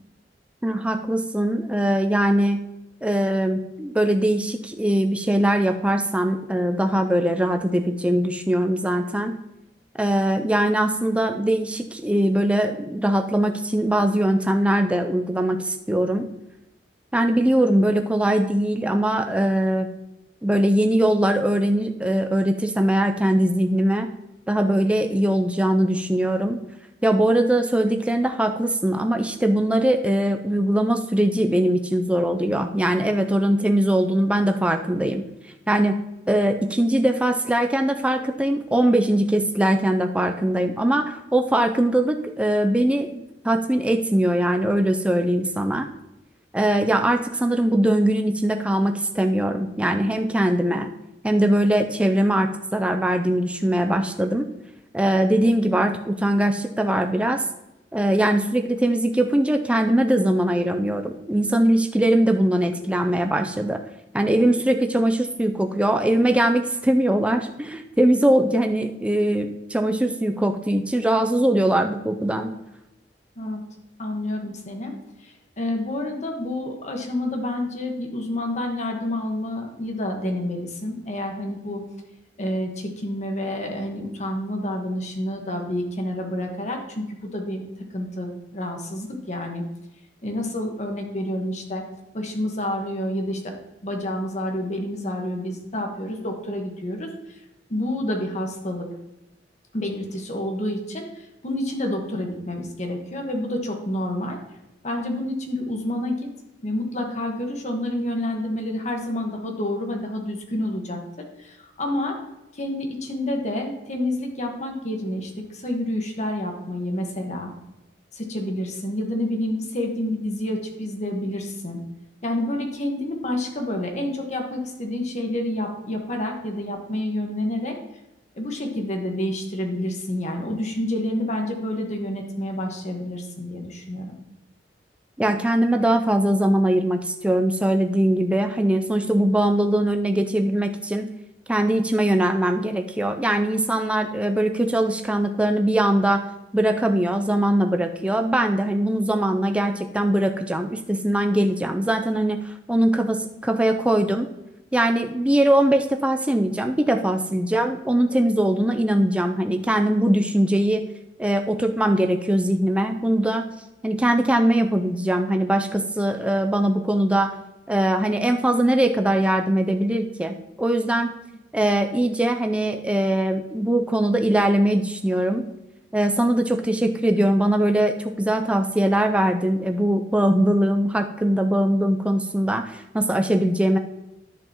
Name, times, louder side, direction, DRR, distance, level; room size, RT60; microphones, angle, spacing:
voice 1, 0.6-2.6 3.0-9.4 10.0-16.3 17.1-19.9 20.4-24.1 24.5-26.6 27.0-35.2 35.7-36.0 36.3-45.9 46.5-50.9 51.2-54.5 54.9-57.4 57.9-63.8 64.1-72.5 135.2-141.1 141.5-146.2 146.5-154.3 154.7-160.8 161.2-163.5 163.8-167.3 167.7-171.2 171.5-175.5 175.9-183.8, right 1 dB, 5° right, 5 dB, 0.4 m, -21 dB
voice 2, 74.0-74.9 75.2-81.8 82.4-87.6 87.9-89.6 90.2-91.8 92.1-93.5 93.8-97.1 97.7-98.9 99.7-104.4 104.8-106.3 106.6-112.2 112.5-117.5 118.1-121.8 122.2-127.8 128.4-134.2, left 1 dB, 40° left, 2 dB, 1.3 m, -28 dB
10.5 x 6.8 x 2.9 m, 0.93 s
head